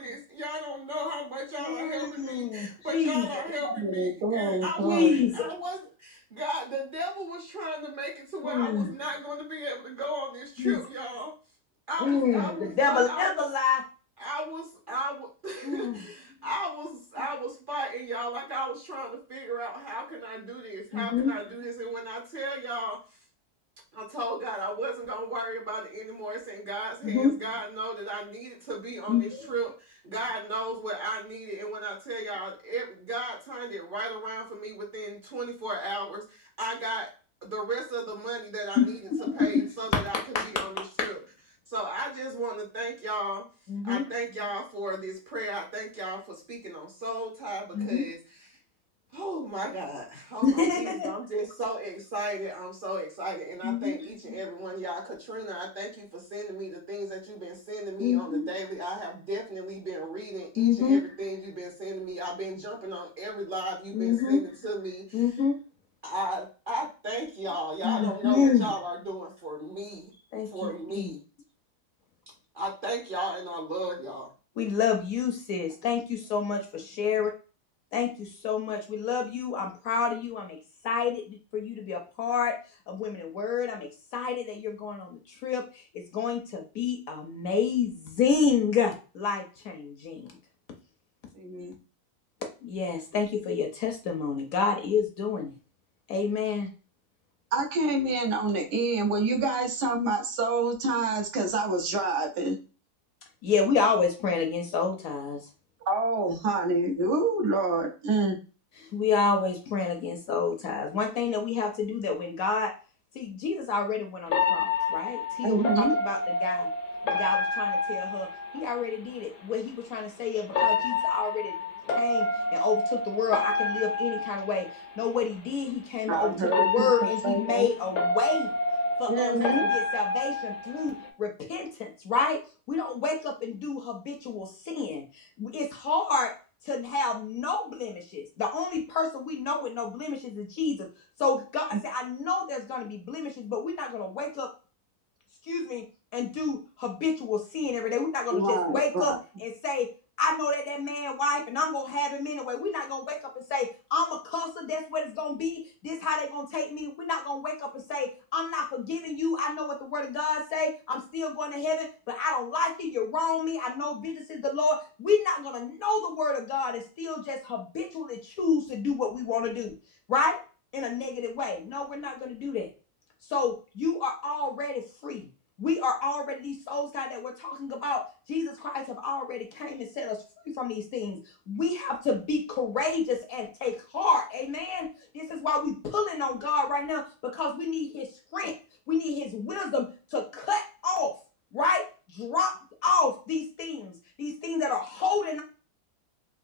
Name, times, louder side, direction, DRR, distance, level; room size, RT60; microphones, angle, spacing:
voice 1, 0.0-11.3 11.9-13.4 14.2-23.0 23.9-37.1 37.4-38.9 39.3-41.2 41.7-43.5 43.8-48.2 49.1-65.2 66.0-70.2 70.5-71.2 72.5-74.3, right 1 dB, 50° right, -1 dB, 0.7 m, -35 dB
voice 2, 1.6-3.4 4.8-5.5 8.4-8.9 10.6-10.8 12.0-13.8 15.6-16.0 20.9-21.3 27.0-27.3 29.1-29.5 38.8-38.9 39.2-39.6 40.3-40.6 41.0-41.1 43.7-44.0 47.7-48.0 50.4-51.1 53.6-54.0 58.0-58.5 60.6-61.1 63.9-64.4 65.1-65.6 67.8-68.7 70.3-70.7 71.0-71.1 74.6-77.3 77.9-80.6 80.8-82.6 82.9-90.4 92.6-95.5 96.1-96.7 103.4-105.4 108.8-112.7 113.1-116.7 117.1-118.3 118.5-121.5 121.9-124.7 125.0-128.5 129.0-132.4 132.7-136.3 136.7-140.9 141.2-144.5 145.5-145.8 146.1-149.1 149.4-149.9 150.2-169.7 170.1-170.4 170.7-172.7 173.3-175.3 175.6-181.2 181.5-184.9 185.1-188.5 188.9-191.1 191.5-192.6 192.8-195.4, left 5 dB, 65° left, 5 dB, 0.9 m, -29 dB
voice 3, 3.6-5.2 91.4-91.8 97.5-102.6 105.9-108.4 115.4-115.9 126.1-127.7 129.1-129.7 141.7-141.8 148.3-149.2, right 2 dB, 80° right, 3 dB, 1.3 m, -27 dB
sound 1, 114.3-118.9 120.5-125.1 126.5-131.1, left 3 dB, 90° left, 1.3 m, -28 dB
3.7 x 2.5 x 2.5 m, 0.34 s
omnidirectional pair, 1.8 m